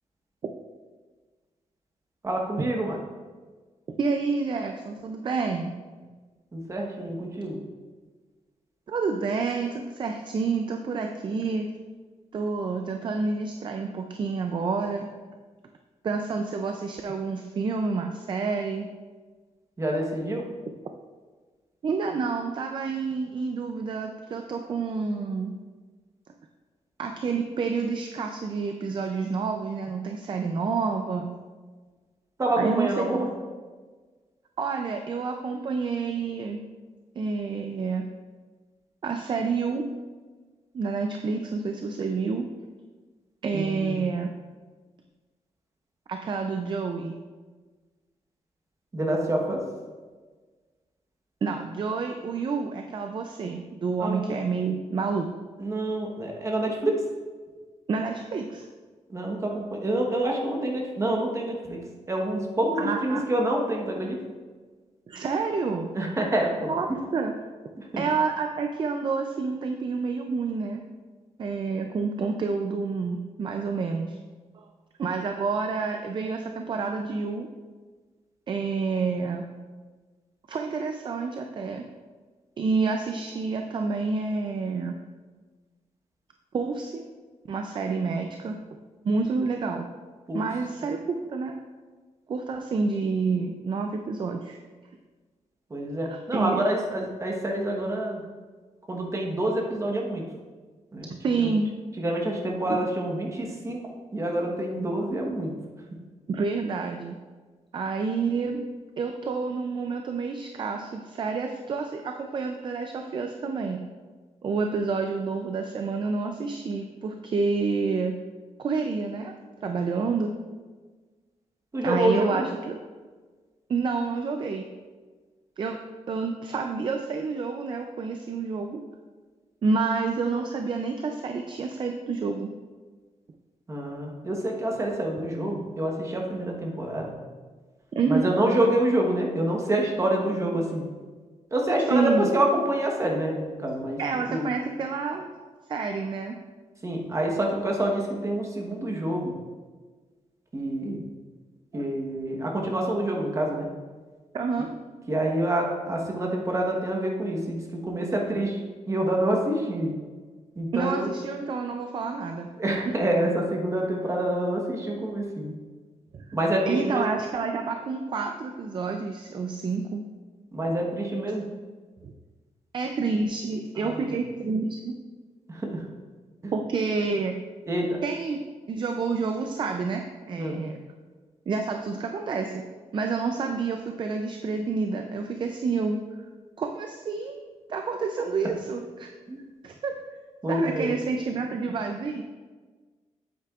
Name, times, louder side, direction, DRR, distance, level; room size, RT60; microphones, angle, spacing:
voice 1, 2.2-3.0 6.5-7.6 19.8-20.4 32.4-33.3 43.5-44.0 48.9-49.6 54.0-54.4 55.6-57.0 59.1-61.8 62.1-64.2 65.9-67.0 67.8-68.0 90.3-90.5 95.7-98.2 98.9-100.2 100.9-101.1 101.3-101.6 102.0-103.8 104.1-105.5 121.7-122.4 133.7-137.1 138.1-140.8 141.5-144.0 144.3-144.5 146.8-149.3 150.5-151.0 151.7-153.7 155.1-159.9 160.5-161.2 162.6-165.5 166.3-167.0 170.5-171.4 173.8-174.2 175.5-175.8 176.4-176.5 177.7-178.0 180.4-180.6 189.3-189.4 190.4-190.9, right 1 dB, 25° right, 0 dB, 1.1 m, -27 dB
voice 2, 4.0-5.7 8.9-11.7 12.3-15.1 16.0-18.9 21.8-25.5 27.0-31.3 32.6-33.2 34.6-36.6 37.2-38.1 39.0-39.9 40.7-42.5 43.4-44.3 46.1-47.2 51.4-55.5 57.9-58.7 62.8-63.2 65.1-65.9 66.7-66.9 67.1-67.3 68.0-70.8 71.4-74.2 74.5-74.7 75.0-77.5 78.5-79.4 80.5-81.8 82.6-85.0 86.5-87.0 87.5-88.6 89.0-89.9 90.3-91.5 92.3-94.6 96.1-96.6 101.2-101.7 102.7-102.8 106.3-107.1 107.7-108.6 109.0-113.8 114.4-118.2 118.6-119.3 119.6-120.3 121.8-122.8 123.7-124.7 125.6-125.8 126.1-128.8 129.6-132.5 137.9-138.3 141.9-142.3 144.0-145.3 145.7-146.4 151.7-151.8 154.3-154.7 160.7-162.5 166.1-166.4 166.7-170.0 172.7-174.9 176.5-177.4 178.0-178.4 178.7-180.8 181.5-182.6 182.9-186.0 186.6-189.1 189.6-189.9 190.5-192.2, right 4 dB, 40° right, 4 dB, 0.4 m, -28 dB
8.4 x 8.2 x 2.4 m, 1.4 s
wide cardioid pair, 170°, 12 cm